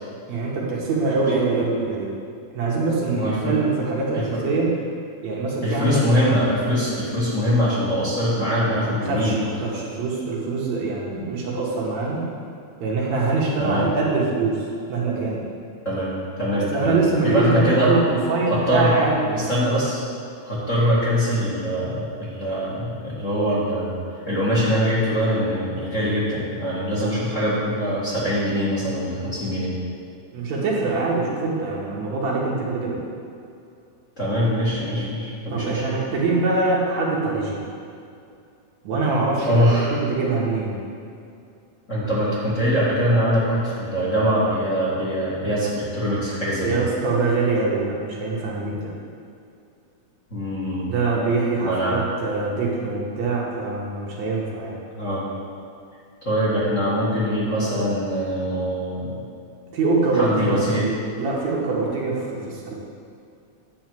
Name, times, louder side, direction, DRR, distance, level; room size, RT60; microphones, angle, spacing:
voice 1, 0.3-2.1 2.5-4.8 5.2-6.0 9.0-12.3 12.8-14.6 14.9-15.5 16.7-19.5 30.3-33.0 35.5-37.6 38.8-40.8 46.6-48.9 50.9-54.8 59.7-60.9 61.2-62.7, right 3 dB, 70° right, -4 dB, 2.7 m, -24 dB
voice 2, 3.1-3.6 4.1-4.4 5.6-9.4 13.6-13.8 15.9-16.1 16.4-17.9 18.5-18.9 19.3-20.0 20.4-23.9 24.2-29.7 34.2-35.9 39.4-39.9 41.9-46.8 50.3-50.9 51.6-52.0 55.0-55.2 56.2-59.1 60.2-60.9, equal, 30° left, -8 dB, 1.9 m, -23 dB
10.5 x 4.2 x 7.7 m, 2.5 s
omnidirectional pair, 3.4 m